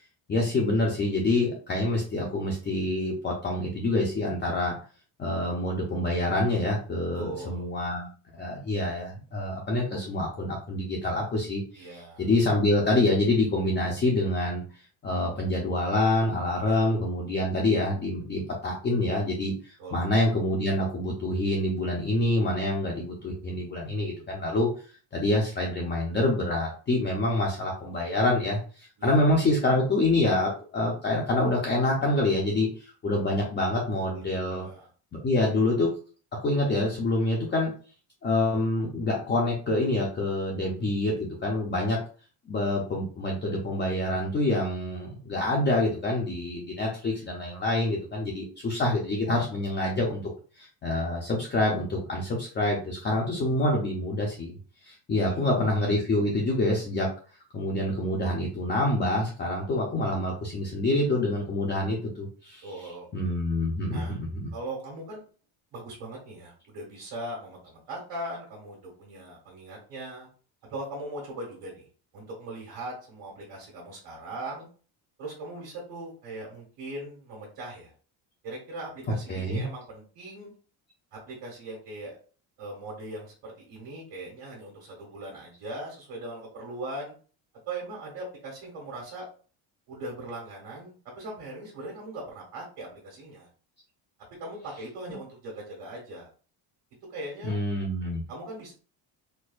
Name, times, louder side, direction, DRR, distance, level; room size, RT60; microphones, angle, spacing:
voice 1, 0.3-4.8 5.2-14.6 15.0-24.7 25.1-34.7 35.1-35.9 36.3-37.7 38.2-42.0 42.5-54.5 54.8-57.1 57.5-62.7 63.1-64.5 79.3-79.7 97.4-98.2, left 2 dB, 25° left, -2 dB, 0.5 m, -26 dB
voice 2, 7.1-7.7 11.7-12.2 16.6-16.9 19.8-20.0 29.0-29.2 34.1-34.9 55.1-55.5 62.6-63.1 63.9-64.2 64.5-65.2 65.7-70.3 70.7-71.9 72.1-74.7 75.2-77.9 78.4-80.5 81.1-82.2 82.6-87.1 87.7-89.2 89.9-93.5 94.4-96.3 97.1-97.5 98.3-98.7, right 1 dB, 55° right, -3 dB, 1.5 m, -40 dB
4.4 x 2.4 x 2.4 m, 0.39 s
cardioid pair, 160°, 48 cm